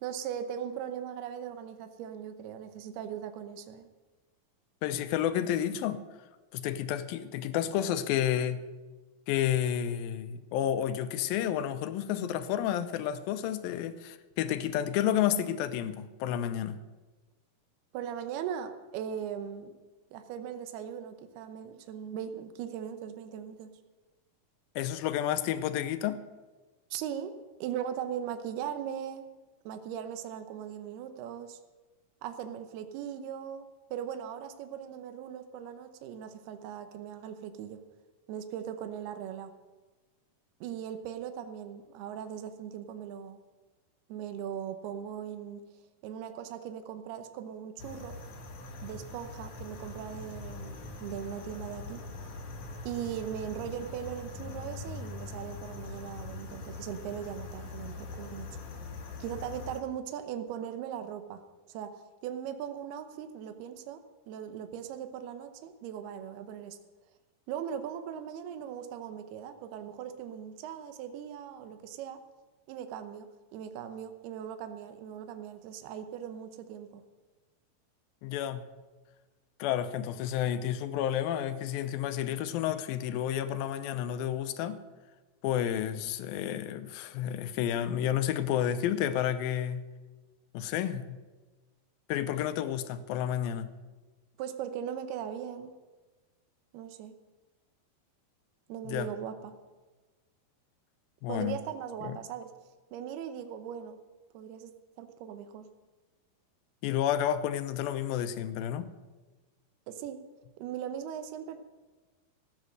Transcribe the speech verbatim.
No sé, tengo un problema grave de organización, yo creo. Necesito ayuda con eso, ¿eh? Pero sí que es lo que te he dicho. Pues te quitas, qui- te quitas cosas que, que, o, o yo qué sé, o a lo mejor buscas otra forma de hacer las cosas de, que te quitan. ¿Qué es lo que más te quita tiempo por la mañana? Por la mañana, em, hacerme el desayuno, quizá me- son veinte, quince minutos, veinte minutos. ¿Eso es lo que más tiempo te quita? Sí, y luego también maquillarme. Maquillarme serán como diez minutos. Hacerme el flequillo. Pero bueno, ahora estoy poniéndome rulos por la noche y no hace falta que me haga el flequillo. Me despierto con él arreglado. Y el pelo también. Ahora desde hace un tiempo me lo, me lo pongo en, en una cosa que me he comprado. Es como un churro de esponja que me he comprado de, de una tienda de aquí. Y me enrollo el pelo en el churro ese y me sale por la mañana bonito. Entonces el pelo ya no tarda un poco mucho. Quizá también tardo mucho en ponerme la ropa. O sea, yo me pongo un outfit, lo pienso, lo, lo pienso de por la noche, digo, vale, me voy a poner esto. Luego me lo pongo por la mañana y no me gusta cómo me queda, porque a lo mejor estoy muy hinchada ese día o lo que sea, y me cambio, y me cambio, y me vuelvo a cambiar, y me vuelvo a cambiar. Entonces ahí pierdo mucho tiempo. Ya. Claro, es que entonces ahí tienes un problema. Es que si encima si eliges un outfit y luego ya por la mañana no te gusta, pues eh, es que ya, ya no sé qué puedo decirte para que, no sé. Pero ¿y por qué no te gusta por la mañana? Pues porque no me queda bien, no sé, no me veo Ya, guapa. Podría estar bueno. más guapa, ¿sabes? Me miro y digo, bueno, podrías estar un poco mejor. Y luego acabas poniéndote lo mismo de siempre, ¿no? Sí, lo mismo de siempre,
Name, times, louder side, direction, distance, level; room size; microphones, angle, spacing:
voice 1, 0.0-3.9 17.9-19.8 20.1-23.7 26.9-29.3 29.6-31.6 32.2-33.6 33.9-37.8 38.3-39.5 40.6-43.4 44.1-45.6 46.0-48.2 48.8-52.0 52.9-58.6 59.2-61.4 61.7-66.8 67.5-72.2 72.7-73.3 73.5-77.0 87.7-87.9 94.4-95.7 96.7-97.1 98.7-99.5 101.3-102.5 102.9-104.0 104.3-104.7 105.0-105.6 109.9-110.2 110.6-111.6, right 9 dB, 80° right, 2.9 m, -39 dB
voice 2, 4.8-6.0 6.5-8.7 9.3-16.8 24.8-26.2 78.2-78.6 79.6-84.8 85.4-89.9 90.5-91.2 92.1-93.7 98.9-99.1 101.2-101.6 102.0-102.2 106.8-108.9, left 10 dB, 80° left, 2.4 m, -30 dB
sound 1, 47.8-59.8, left 3 dB, 50° left, 2.5 m, -42 dB
17.5 x 8.5 x 6.5 m
omnidirectional pair, 4.6 m